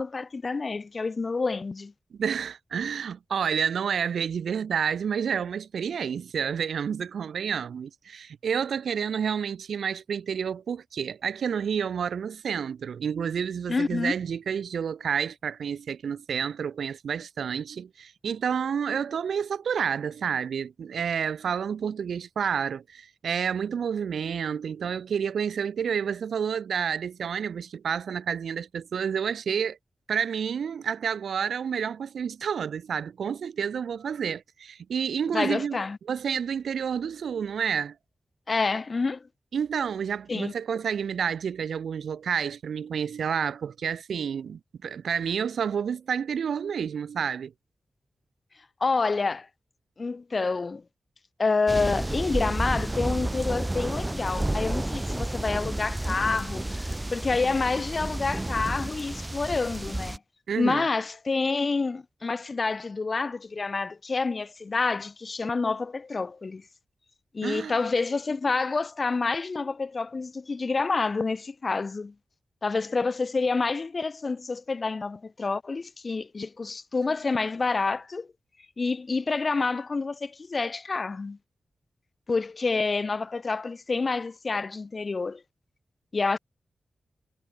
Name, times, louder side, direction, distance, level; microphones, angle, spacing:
voice 1, 0.0-1.9 13.7-14.1 35.3-36.0 38.5-39.3 40.3-40.5 48.8-49.5 50.0-50.8 51.4-60.2 60.6-66.6 67.3-72.1 72.6-78.3 78.8-81.4 82.3-85.4 86.1-86.4, left 4 dB, 55° left, 3.9 m, -28 dB
voice 2, 2.2-29.8 30.1-35.8 36.1-37.9 39.5-47.5 60.5-60.8 67.4-67.8, right 7 dB, 85° right, 0.7 m, -29 dB
sound 1, 51.7-60.2, right 1 dB, 20° right, 2.0 m, -31 dB
cardioid pair, 40°, 0 cm